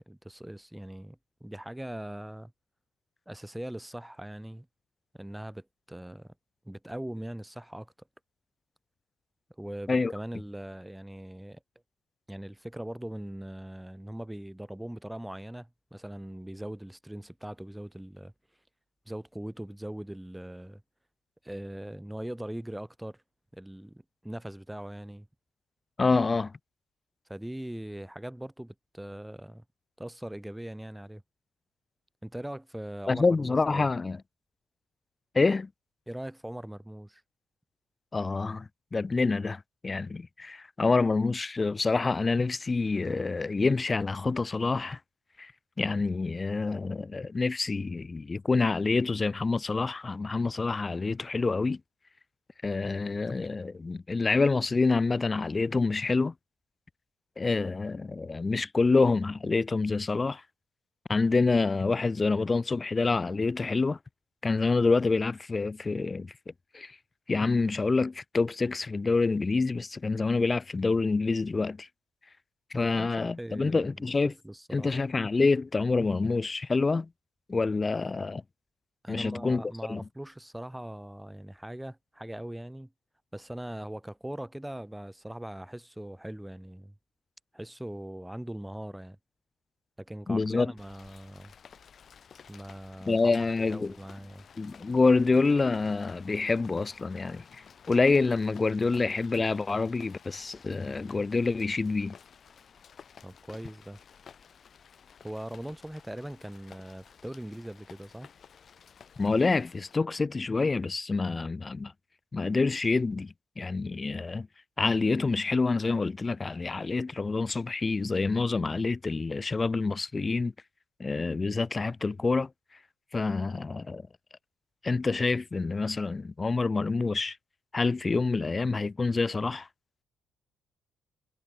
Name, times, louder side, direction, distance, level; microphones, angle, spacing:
voice 1, 0.0-2.5 3.3-4.7 5.2-6.3 6.6-7.9 9.6-11.6 12.3-18.3 19.1-20.8 21.4-23.2 23.5-25.3 27.3-29.6 30.0-31.2 32.2-33.9 36.1-37.2 72.7-74.9 79.0-82.9 83.3-86.9 87.5-89.2 90.0-91.5 92.5-93.4 93.7-94.5 103.2-104.0 105.2-108.3, right 1 dB, 5° right, 2.4 m, -41 dB
voice 2, 26.0-26.5 33.1-34.2 35.3-35.7 38.1-45.0 45.4-45.5 45.8-51.8 52.6-56.3 57.4-60.4 61.1-64.0 64.4-66.3 66.7-66.9 67.3-71.9 72.7-74.3 74.7-77.1 77.5-78.4 79.1-79.6 79.9-80.0 90.3-90.7 93.1-93.9 94.6-102.1 109.2-111.9 112.3-114.5 114.8-120.5 121.0-122.5 123.1-124.0 124.8-127.4 127.7-129.7, left 3 dB, 25° left, 2.0 m, -27 dB
Rain, 90.8-110.0, left 7 dB, 50° left, 5.5 m, -54 dB
cardioid pair, 90°, 0 cm